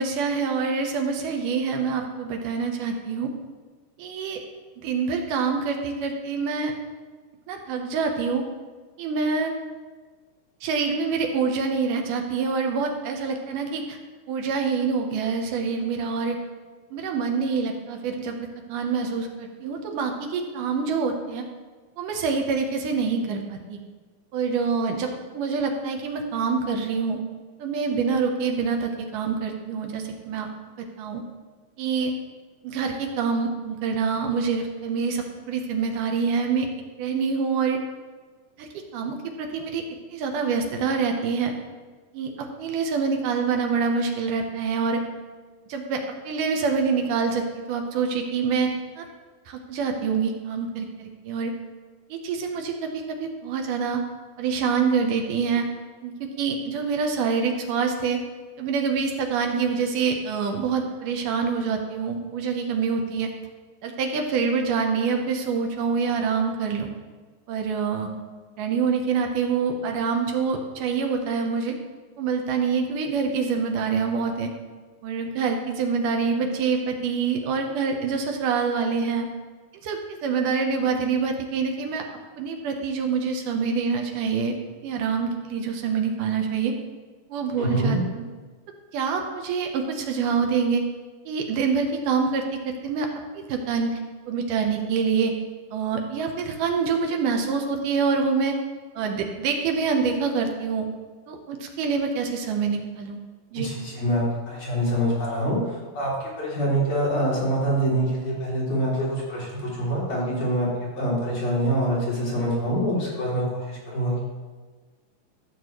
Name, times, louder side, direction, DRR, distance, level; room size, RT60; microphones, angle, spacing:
voice 1, 0.0-3.3 4.0-4.4 4.8-6.7 7.5-8.4 9.0-9.5 10.6-14.0 14.3-16.4 16.9-21.4 22.0-23.8 24.3-27.2 27.6-30.5 30.8-31.2 31.8-32.1 32.6-36.7 37.0-37.8 38.6-38.7 38.9-39.8 40.1-41.5 42.1-42.3 42.6-45.0 45.7-49.1 49.5-51.5 52.1-54.0 54.4-55.6 56.0-56.1 56.4-58.2 58.6-63.3 63.8-66.9 67.5-68.1 68.6-71.8 72.2-74.5 75.0-79.3 79.8-82.0 82.4-84.5 84.8-86.7 87.3-88.2 88.9-90.8 91.3-93.1 93.3-93.9 94.3-95.3 95.7-98.6 99.0-100.9 101.3-103.2 103.5-103.7, right 5 dB, 75° right, 3 dB, 2.3 m, -26 dB
voice 2, 87.6-88.0 103.6-114.2, right 1 dB, 50° left, -7 dB, 3.9 m, -25 dB
14.0 x 6.8 x 3.1 m, 1.4 s
omnidirectional pair, 4.1 m